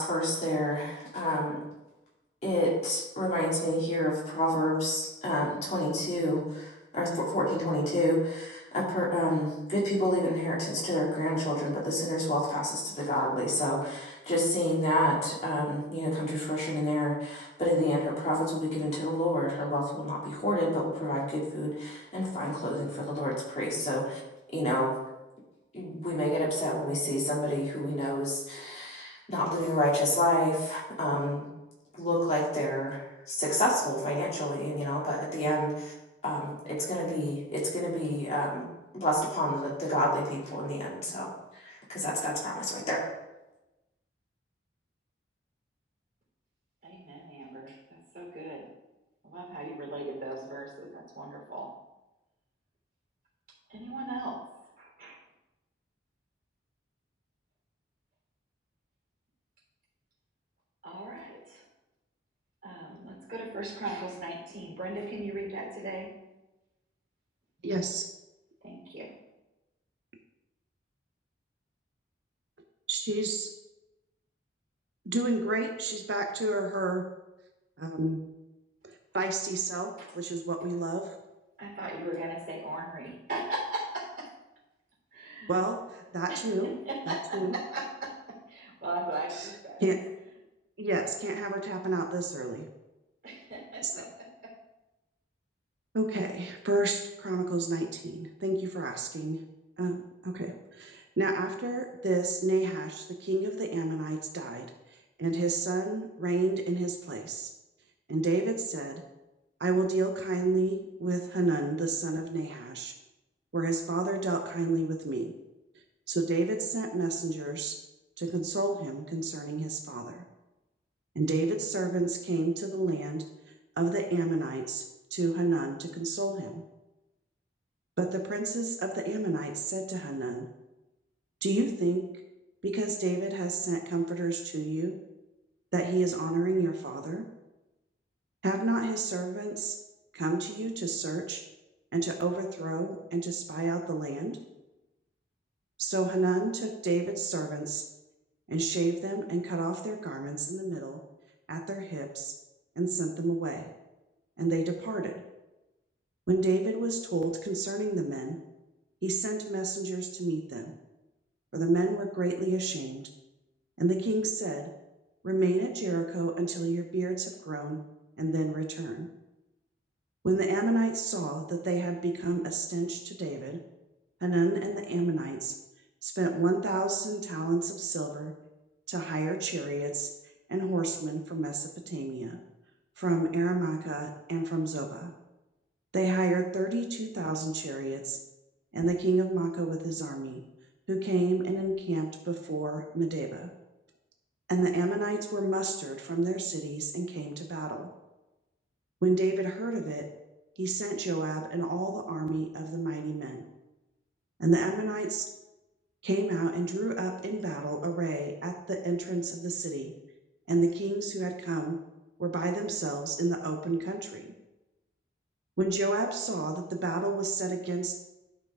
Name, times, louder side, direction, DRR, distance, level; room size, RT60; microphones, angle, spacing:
voice 1, 0.0-1.6 2.4-24.2 24.5-25.0 25.7-31.5 31.9-35.9 36.2-38.7 38.9-43.1, equal, 35° left, -5 dB, 2.6 m, -29 dB
voice 2, 46.8-48.7 49.2-51.7 53.7-54.4 54.8-55.2 60.8-61.6 62.6-66.1 68.6-69.1 81.6-84.3 85.1-85.6 86.3-89.9 93.2-94.5, right 2 dB, 45° right, -4 dB, 3.4 m, -38 dB
voice 3, 67.6-68.1 72.9-73.5 75.1-77.0 77.8-78.2 78.8-81.1 85.5-86.7 87.1-87.6 89.3-89.5 89.8-90.0 90.8-92.7 93.8-94.0 95.9-99.4 99.8-104.7 105.2-107.5 108.1-109.0 109.6-112.9 113.5-115.3 116.1-117.8 118.2-120.2 121.1-123.2 123.8-124.8 125.1-126.6 128.0-130.5 131.4-132.0 132.6-134.9 135.7-137.2 138.4-139.7 140.1-141.4 141.9-144.4 145.8-147.8 148.5-151.0 151.5-152.3 152.8-153.7 154.4-155.2 156.3-158.4 159.0-160.7 161.5-163.0 163.8-164.7 165.2-167.8 168.2-169.1 170.2-173.6 174.2-175.5 176.0-178.3 178.9-180.1 180.5-182.4 183.0-185.1 185.9-188.2 188.7-190.4 190.9-193.5 194.5-197.9 199.0-200.1 200.6-203.4 204.4-205.3 206.0-209.9 210.5-211.8 212.2-214.3 215.6-217.9, right 2 dB, 75° right, 4 dB, 0.8 m, -30 dB
12.0 x 5.6 x 3.6 m, 0.97 s
head